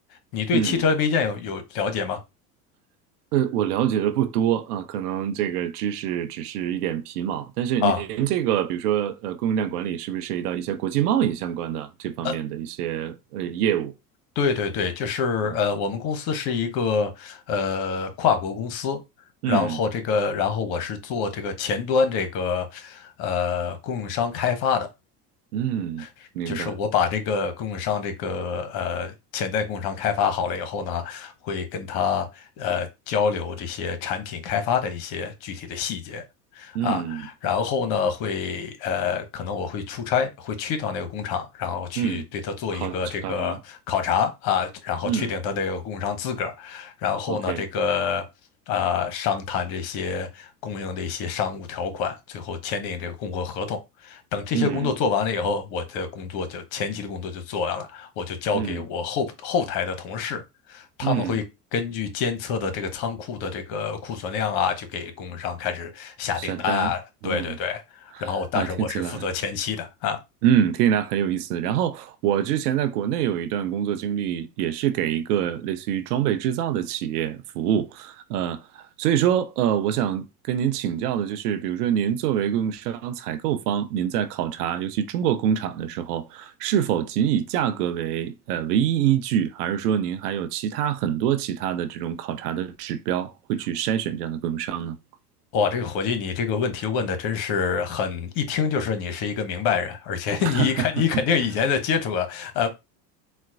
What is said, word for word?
你对汽车嗯，配件有有了解吗？呃，我了解的不多啊，可能这个知识只是一点皮毛。但是啊，您这个，比如说呃，供应链管理，是不是涉及到一些国际贸易相关的这方面的一些呃业务？对对对，就是呃，我们公司是一个呃跨国公司，然后嗯这个，然后我是做这个前端这个呃供应商开发的。嗯，就明白。是我把这个供应商这个呃潜在供应商开发好了以后呢，会跟他呃交流这些产品开发的一些具体的细节啊，嗯然后呢会呃可能我会出差，会去到那个工厂，然后去嗯，对他做一个这考察。个考察啊，然后确定嗯他这个供应商资格，然后呢这，OK。个啊、商谈这些供应的一些商务条款，最后签订这个供货合同。等这些工作嗯做完了以后，我的工作就前期的工作就做完了，我就交给嗯我后后台的同事，他们嗯，会根据监测的这个仓库的这个库存量啊，就给供应商开始下订单啊。下单。嗯，对对对，然后但啊，是我听起来。是负责前期的啊。嗯，听起来很有意思。然后我之前在国内有一段工作经历，也是给一个类似于装备制造的企业服务。呃，所以说，呃，我想跟您请教的就是，比如说您作为供应商采购方，您在考察尤其中国工厂的时候，是否仅以价格为呃唯一依据，还是说您还有其他很多其他的这种考察的指标，会去筛选这样的供应商呢？哇，这个伙计，你这个问题问的真是很，一听就是你是一个明白人，而且你肯你肯定以前在接触啊，呃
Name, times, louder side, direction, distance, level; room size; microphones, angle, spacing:
voice 1, 0.3-2.2 7.8-8.0 12.2-12.3 14.4-19.0 19.5-24.9 26.0-26.1 26.5-36.2 36.5-48.3 48.7-60.4 60.7-61.4 61.7-70.2 95.5-102.7, left 6 dB, 50° left, 0.8 m, -27 dB
voice 2, 3.3-13.9 15.5-15.6 19.4-19.8 25.5-26.1 26.3-26.7 36.7-37.3 42.0-42.3 42.7-43.6 45.1-45.3 47.3-47.6 54.5-54.9 58.5-58.8 61.0-61.4 66.4-66.9 67.2-67.6 68.1-69.3 70.4-95.0 100.4-100.7 101.1-101.2, right 10 dB, 70° right, 0.6 m, -25 dB
3.9 x 2.2 x 2.5 m
hypercardioid pair, 80°, 48 cm